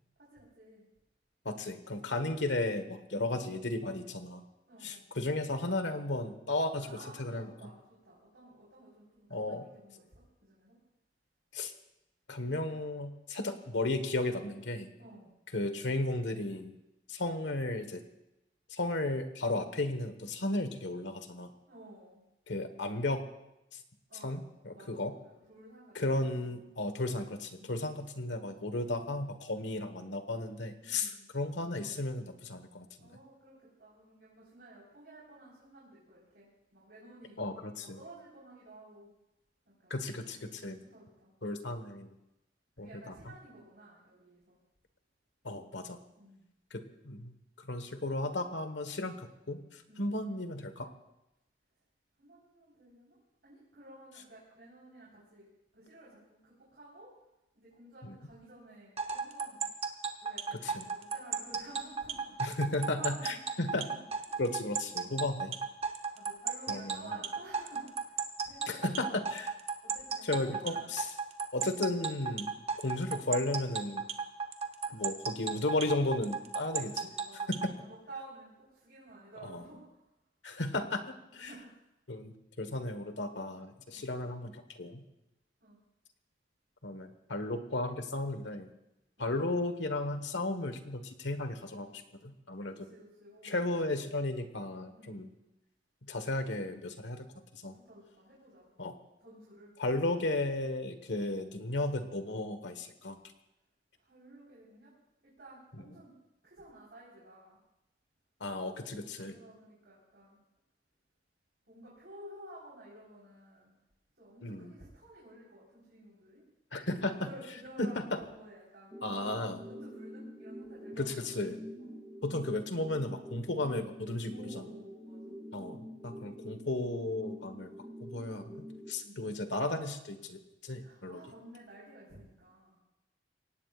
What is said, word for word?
맞지, 맞지. 맞지? 그럼 가는 길에 막 여러 가지 일들이 많이 있잖아. 어. 그 중에서 하나를 한번 따와가지고 아, 채택을 해볼까? 좋다, 좋다. 어떤, 어떤 거 좀 감명 어, 깊게 본 거 있어? 그 중에서? 감명, 살짝 머리에 기억에 남는 게, 어, 그 주인공들이 성을 이제, 성을 바로 앞에 있는 어떤 산을 되게 올라가잖아. 어, 그 암벽 산? 어, 맞아. 그거? 그 돌산 같은 거? 그런, 어, 돌산, 그렇지. 돌산 같은 데 막 오르다가 막 거미랑 만나고 하는데, 음. 그런 거 하나 있으면 나쁘지 않을 것 같은데. 어, 그렇겠다. 그럼 약간 중간에 포기할 뻔한 순간도 있고, 이렇게. 막 내 어, 눈이 막 그렇지. 떨어질 뻔하기도 하고. 약간, 그치, 그치, 그치. 좋다, 좋다. 돌산에 그게 약간 오르다가. 시간인 거구나, 여기에서. 어, 맞아. 음. 그, 음, 그런 식으로 하다가 한번 시간 갖고, 한 음. 번이면 될까? 한 번이면 되려나? 아니, 그러면은, 그러니까 레논이랑 같이 그 시련을 자- 극복하고, 이제 공주한테 음, 가기 전에 또 한 번, 왜 그치. 롯데마를 보여주고 후반에. 그렇지, 그렇지. 후반에. 아, 뭐 발목이랑 그러면은, 싸워야겠다. 최악이네. 어쨌든 최악이, 어, 어쨌든, 공주를 구하려면은, 뭐, 거기 우두머리 정도는 따야 되겠지. 그치. 어, 못, 못 따오면 꼭 죽이는 건 아니더라도. 어, 그 돌산에 오르다가 이제 시련을 한번 겪고, 어. 그러면 발록과 함께 싸우는데, 발록이랑 싸움을 좀 더 디테일하게 가져가고 싶거든. 아무래도 그치, 그치. 어, 최후의 시련이니까 좀 자세하게 묘사를 해야 될 것 같아서. 좋다, 좋다. 해보자, 그러면. 어, 전투를. 발록의 그 능력은 뭐뭐가 있을까? 발육의 능력? 일단 음. 엄청 크잖아, 사이즈가. 아, 어, 그치, 그치. 그러다 보니까 약간 뭔가 표효하거나 이러면은 진짜 엄청 크게 음. 스턴이 걸릴 것 같은 주인공들이? 그걸 기절하고 약간 아, 분투 불능? 이런 상태 될 것 그치, 같은? 그치. 어. 보통 그 웹툰 보면은 막 공포감에 막 못 움직이고 그러잖아. 오, 맞아. 어, 딱 그런 공포감을 받고 보여야 하는. 그리고 이제 날아다닐 수도 있지, 있지, 아, 발록이. 맞네. 날개가 있으니까.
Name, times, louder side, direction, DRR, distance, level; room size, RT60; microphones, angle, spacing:
voice 1, 0.2-0.9 2.0-2.2 3.1-3.2 4.7-5.1 6.8-10.8 15.0-15.3 21.7-22.2 24.1-26.6 27.6-27.7 29.5-29.7 30.8-31.3 33.0-37.5 37.8-39.1 39.6-39.9 40.4-41.3 42.8-44.6 46.2-46.4 49.9-50.2 52.2-55.5 55.7-57.1 57.5-59.7 60.2-64.4 64.8-65.2 66.1-69.2 69.8-70.9 74.8-75.2 76.8-80.0 81.3-81.7 83.9-84.1 85.6-85.8 89.2-89.4 92.6-93.9 94.9-95.3 97.7-98.9 99.2-99.7 104.0-104.9 105.2-106.1 106.4-107.6 108.8-109.0 109.3-110.4 111.7-113.7 114.2-116.4 117.1-121.4 121.8-122.0 124.3-125.4 129.0-129.2 130.8-132.8, right 1 dB, 65° right, -7 dB, 4.5 m, -53 dB
voice 2, 1.4-4.4 4.8-7.5 9.3-9.6 11.5-11.7 12.3-14.9 15.5-16.7 17.1-18.0 18.7-21.5 22.5-23.2 24.2-25.1 25.9-33.1 37.4-38.0 39.9-40.8 41.4-42.1 42.8-43.3 45.4-46.0 46.7-47.3 47.6-49.6 50.0-50.9 58.0-58.2 60.6-60.9 62.4-63.9 64.4-65.6 66.7-67.2 68.7-69.5 70.3-71.1 71.5-72.5 72.8-74.0 74.9-76.9 77.5-77.7 79.4-79.6 80.4-81.5 82.1-85.0 86.8-88.7 89.2-92.9 93.4-95.3 96.0-97.8 98.8-98.9 99.8-103.2 108.4-109.4 114.4-114.7 116.7-117.3 117.8-118.2 119.0-119.6 121.0-121.6 122.2-124.7 125.5-127.7 128.0-131.2, left 2 dB, 90° left, 8 dB, 1.5 m, -34 dB
sound 1, 59.0-77.7, right 5 dB, 35° right, 1.1 m, -35 dB
sound 2, 118.9-128.9, equal, 5° right, 2.1 m, -46 dB
24.5 x 18.0 x 2.5 m, 0.91 s
head